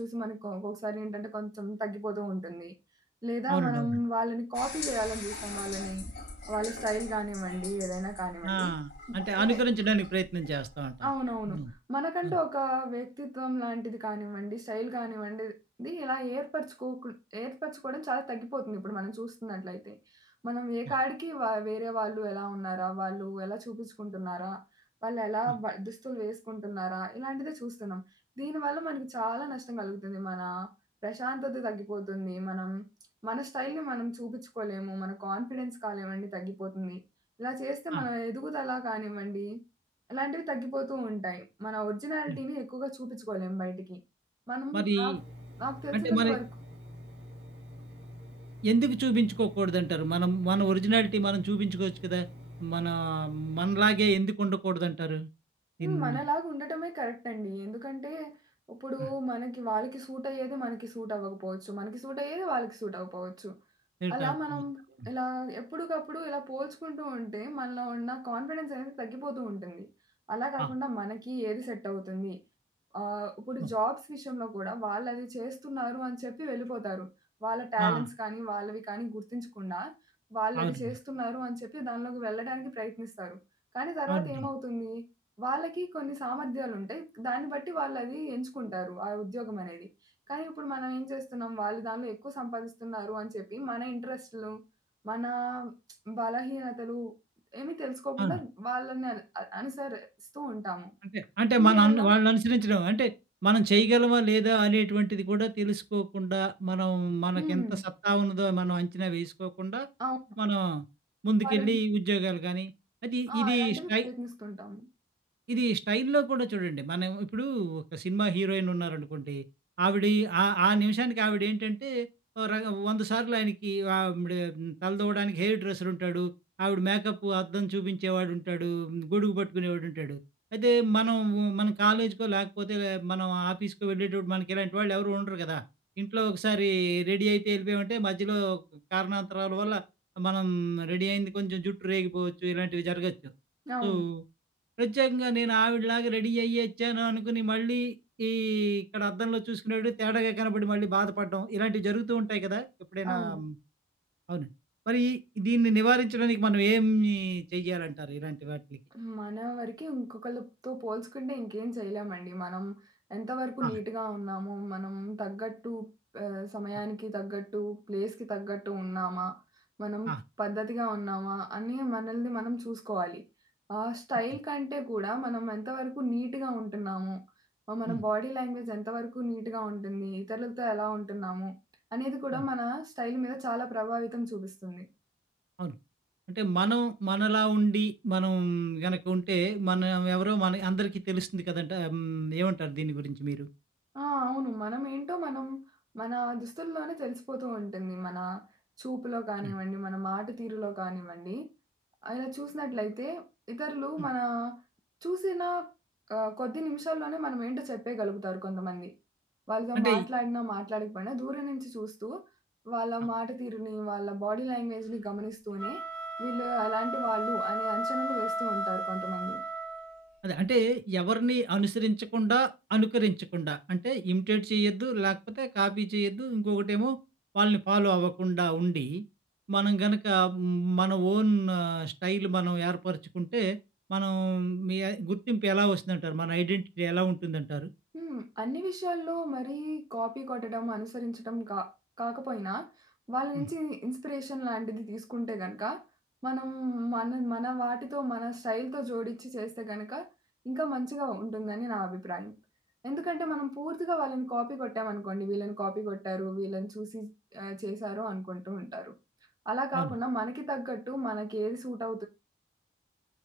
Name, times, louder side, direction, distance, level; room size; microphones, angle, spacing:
voice 1, 0.0-2.7 3.2-6.1 6.5-8.7 9.1-9.6 11.0-11.6 11.9-20.0 20.4-24.6 25.0-28.0 28.4-30.7 31.0-32.8 33.2-37.0 37.4-39.6 40.1-44.0 44.5-45.2 45.6-46.5 55.8-58.4 58.7-63.6 64.1-69.9 70.3-72.4 72.9-77.1 77.4-79.9 80.3-83.4 83.7-85.0 85.4-89.9 90.3-94.6 95.0-95.7 96.1-97.1 97.5-100.1 100.3-100.9 101.6-102.1 107.4-107.8 110.0-110.2 111.4-111.8 113.3-114.9 143.7-144.1 153.0-153.4 158.9-162.8 163.1-165.9 166.1-169.4 169.8-170.1 170.4-173.2 173.7-177.2 177.7-181.5 181.9-184.9 193.9-195.6 195.9-198.4 198.8-201.5 202.0-204.6 205.0-205.7 206.1-208.9 209.5-212.2 212.6-215.8 216.2-219.4 237.9-242.7 243.1-245.8 246.2-250.1 250.4-252.3 252.8-258.9 259.5-262.1, right 1 dB, 20° right, 0.9 m, -34 dB
voice 2, 3.5-3.9 8.4-10.9 11.5-11.7 12.2-12.3 37.9-38.0 42.3-42.4 44.7-45.2 45.9-46.4 48.6-52.3 52.6-55.3 55.8-56.2 59.0-59.1 64.0-64.6 70.6-70.7 73.6-73.7 77.8-78.0 80.6-80.8 84.1-84.5 98.2-98.4 101.1-103.1 103.4-109.9 110.4-110.8 111.2-112.7 113.0-114.1 115.5-119.4 119.8-122.1 122.4-126.3 126.6-130.2 130.5-135.6 136.0-138.6 138.9-139.8 140.2-143.1 143.8-144.2 144.8-152.7 152.9-153.6 154.3-154.5 154.9-158.8 163.6-163.7 170.1-170.2 177.9-178.0 182.3-182.4 185.6-185.7 186.4-193.5 199.4-199.5 204.0-204.1 209.8-210.1 220.2-227.0 227.3-229.0 229.5-233.6 233.9-237.7 243.4-243.5 259.7-259.9, right 4 dB, 60° right, 0.4 m, -28 dB
sound 1, 4.5-11.7, left 4 dB, 80° left, 2.4 m, -42 dB
Engine, 45.1-54.1, left 1 dB, 80° right, 1.5 m, -46 dB
sound 2, 215.5-220.1, right 1 dB, 5° left, 1.3 m, -34 dB
7.6 x 3.4 x 3.7 m
head